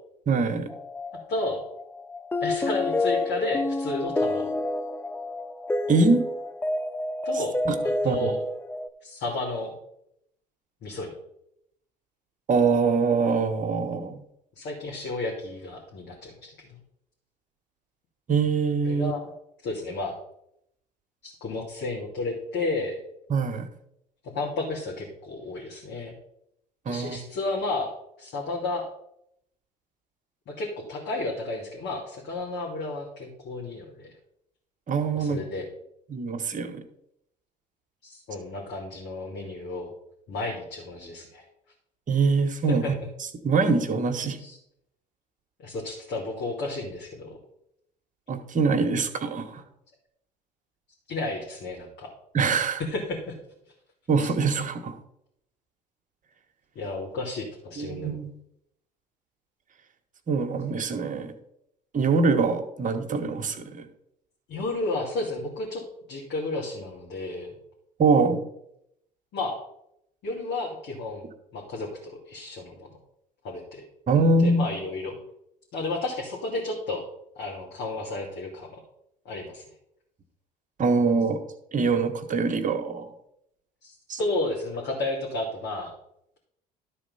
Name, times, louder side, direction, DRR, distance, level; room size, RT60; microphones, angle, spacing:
voice 1, 0.3-0.7 5.9-6.3 7.6-7.8 8.0-8.3 12.5-14.2 18.3-19.1 23.3-23.7 26.8-27.2 34.9-35.4 36.1-36.8 42.1-42.8 43.4-44.4 48.3-49.6 52.3-52.8 54.1-55.0 57.8-58.3 60.3-61.3 61.9-63.9 68.0-68.4 74.1-74.6 80.8-81.4 81.7-83.1 84.1-84.2, right 4 dB, 40° right, 7 dB, 1.4 m, -23 dB
sound 1, 0.7-8.9, left 2 dB, 10° left, 0.6 m, -29 dB
voice 2, 1.3-1.6 2.4-4.5 7.2-7.5 7.8-8.4 9.0-9.7 10.8-11.1 14.6-16.8 18.8-19.2 19.6-20.2 21.2-22.9 24.2-26.1 26.9-27.9 28.2-28.8 30.5-34.1 35.1-35.6 38.0-39.9 40.3-41.4 42.7-42.9 44.4-44.6 45.6-47.4 51.1-52.1 52.8-53.4 56.7-58.2 64.5-65.8 66.1-67.5 69.3-69.6 70.2-71.3 71.5-72.9 73.4-73.8 74.4-75.2 75.7-77.0 77.3-78.8 79.2-79.6 83.8-85.9, left 2 dB, 55° left, -3 dB, 2.5 m, -32 dB
12.0 x 4.2 x 5.5 m, 0.77 s
hypercardioid pair, 60°, 21 cm